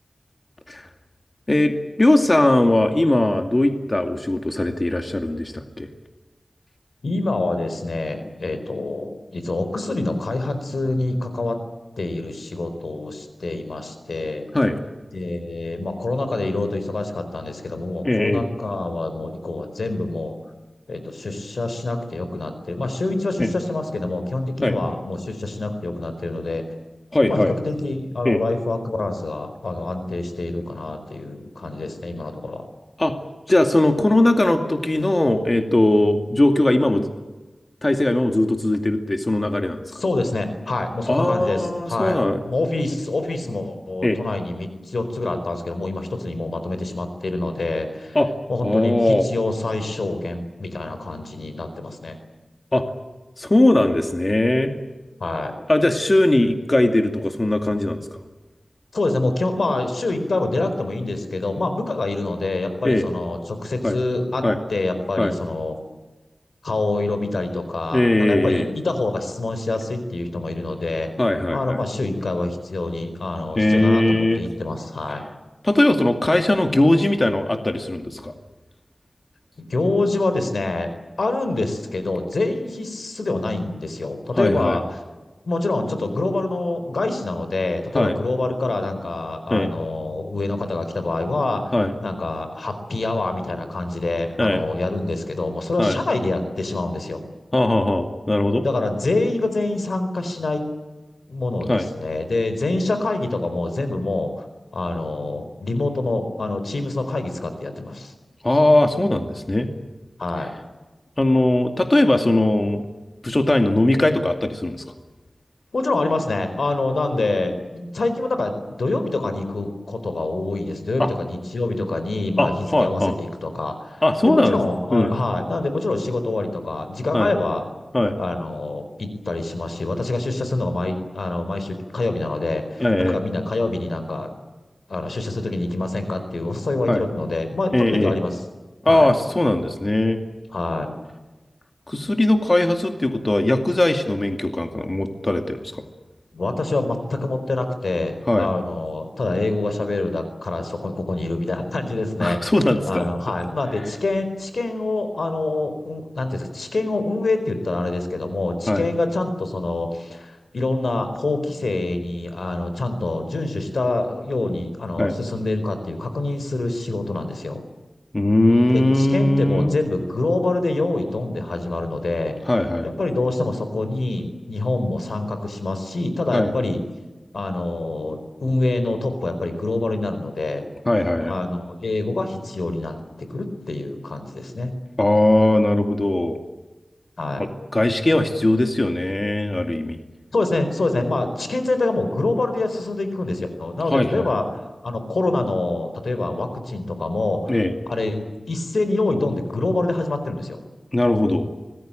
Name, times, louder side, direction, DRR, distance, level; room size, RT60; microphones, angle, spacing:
voice 1, 1.5-5.9 14.5-14.8 18.0-18.5 23.4-23.5 24.6-24.8 27.1-27.5 28.2-28.4 33.0-33.1 33.5-37.1 37.8-39.9 41.1-42.4 44.0-44.2 48.1-48.3 48.6-49.3 52.7-52.8 53.4-54.7 55.7-58.2 62.8-63.0 63.8-64.0 64.4-64.6 65.2-65.3 67.9-68.7 71.2-71.8 73.6-74.4 75.6-78.3 84.3-84.8 87.9-88.2 89.5-89.7 91.7-91.9 94.4-94.6 95.8-96.0 97.5-98.6 101.7-101.9 108.4-109.7 111.2-112.8 113.2-114.8 121.0-121.1 122.4-123.1 124.0-124.6 124.9-125.1 127.1-127.3 127.9-128.2 132.8-133.2 136.9-137.0 137.7-138.1 138.8-140.2 141.9-145.8 148.3-148.5 152.2-153.0 158.7-158.9 165.0-165.1 168.1-169.7 172.5-172.9 176.3-176.5 180.9-181.4 185.0-186.4 187.4-190.0 193.9-194.4 197.5-197.7 200.9-201.5, left 1 dB, 35° left, 5 dB, 2.4 m, -19 dB
voice 2, 7.0-11.6 12.0-14.5 15.1-20.4 20.9-26.6 27.3-32.7 39.9-42.2 42.5-48.2 48.5-52.2 55.2-55.5 58.9-64.4 64.7-65.8 66.6-71.1 71.5-75.2 79.6-80.9 81.2-84.8 85.4-91.7 92.0-97.3 98.6-100.6 101.3-104.5 104.7-108.1 110.2-110.5 115.7-127.6 128.2-134.3 134.9-138.3 138.9-139.1 140.5-140.9 146.3-152.5 152.8-167.6 168.7-172.4 172.8-176.8 177.3-180.7 181.2-184.7 187.2-187.4 190.3-194.4 194.8-197.6 197.9-200.6, left 2 dB, 85° left, 9 dB, 4.4 m, -26 dB
25.5 x 20.0 x 9.1 m, 1.2 s
wide cardioid pair, 70°, 0 cm